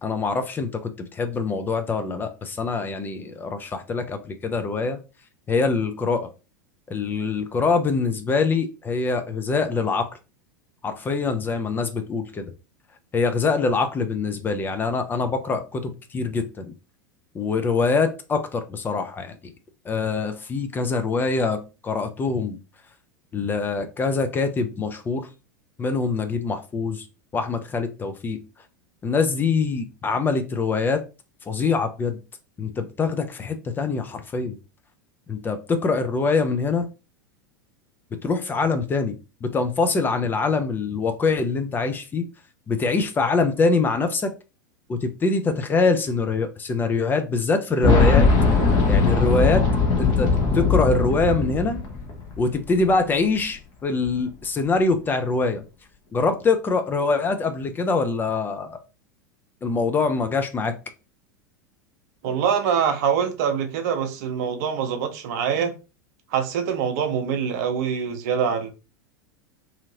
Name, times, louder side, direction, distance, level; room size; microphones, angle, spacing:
voice 1, 0.0-5.0 5.5-6.3 6.9-10.1 10.8-12.5 13.1-16.7 17.3-19.4 19.9-22.6 23.3-25.3 25.8-27.1 27.3-28.4 29.0-31.0 31.5-32.2 32.6-34.6 35.3-36.9 38.2-39.1 39.4-42.2 42.7-44.3 44.9-48.3 48.9-49.6 50.0-51.8 52.4-55.6 56.1-58.8 59.6-60.7, left 4 dB, 20° left, 0.4 m, -24 dB
Boom, 47.8-52.6 52.8-52.9 54.0-54.1, left 4 dB, 40° left, 0.9 m, -19 dB
voice 2, 62.2-65.7 66.3-68.7, right 7 dB, 50° right, 0.7 m, -24 dB
2.8 x 2.7 x 2.7 m
figure-of-eight pair, 85°, 11 cm